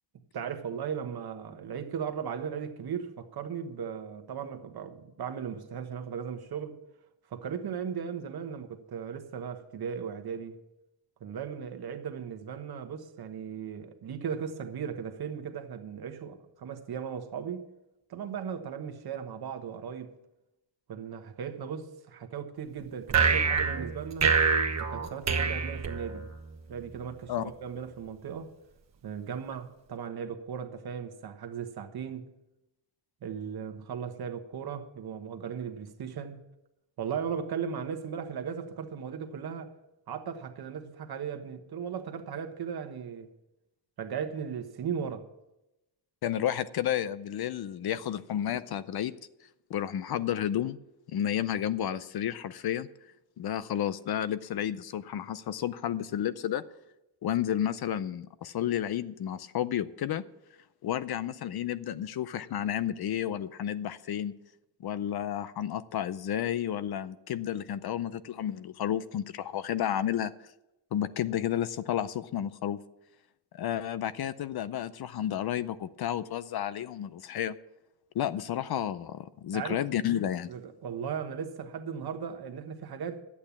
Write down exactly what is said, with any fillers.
انت عارف والله لما العيد كده قرب علينا، العيد الكبير فكرني ب... طبعا أنا ب- بعمل المستحيل عشان اخد اجازه من الشغل. فكرتني الايام دي ايام زمان لما كنت لسه بقى في ابتدائي واعدادي. كنا دايما العيد ده بالنسبه لنا، بص يعني ليه كده قصه كبيره كده، فيلم كده احنا بنعيشه خمس ايام انا واصحابي. طبعا بقى احنا طالعين من الشارع مع بعض وقرايب. كنا حكايتنا بص حكاوي كتير جدا. كان اول حاجه بالنسبه لنا كانت صلاه العيد عندنا في النادي. نادي كده مركز شباب اه. جنبنا في المنطقه. نتجمع طبعا لعب الكوره، انت فاهم، الساعه حجز الساعتين. اللي نخلص لعب الكوره يبقوا مؤجرين البلاي ستيشن. والله وانا بتكلم مع الناس امبارح في الاجازه افتكرت المواضيع دي كلها. قعدت اضحك كده، الناس بتضحك عليا يا ابني، قلت لهم والله افتكرت حاجات كده يعني رجعتني للسنين ورا. كان الواحد كده بالليل ياخد الحماية بتاعة العيد ويروح محضر هدوم ومنيمها جنبه على السرير حرفيا. ده خلاص ده لبس العيد. الصبح انا هصحى الصبح البس اللبس ده وانزل مثلا اصلي العيد مع اصحابي وكده، وارجع مثلا ايه نبدأ نشوف احنا هنعمل ايه، ولا هنذبح فين، ولا هنقطع ازاي، ولا الكبدة اللي كانت اول ما تطلع من الخروف كنت تروح واخدها عاملها تبقى الكبدة كده لسه طالعة سخنة من الخروف. آه بعد كده تبدأ بقى تروح عند قرايبك وبتاع وتوزع عليهم الأضحية. لا بصراحة ذكريات عارف، جميلة يعني. والله انا لسه لحد النهارده ان احنا في حاجات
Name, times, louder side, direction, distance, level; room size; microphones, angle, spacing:
voice 1, 0.3-6.7 7.3-10.6 11.2-17.7 18.1-20.2 20.9-24.3 24.8-26.3 26.7-28.5 29.0-32.3 33.2-36.4 37.0-39.7 40.1-43.3 44.0-45.3 79.5-79.8 80.5-83.2, right 7 dB, 55° right, 1.3 m, -37 dB
sound 1, 23.1-26.5, right 5 dB, 35° right, 1.2 m, -26 dB
voice 2, 46.2-49.1 49.7-50.8 51.1-52.9 53.4-56.6 57.2-60.2 60.8-64.3 64.8-70.3 70.9-72.8 73.6-77.6 78.1-80.5, left 10 dB, 55° left, 0.6 m, -31 dB
12.0 x 8.5 x 7.2 m
wide cardioid pair, 170°, 45 cm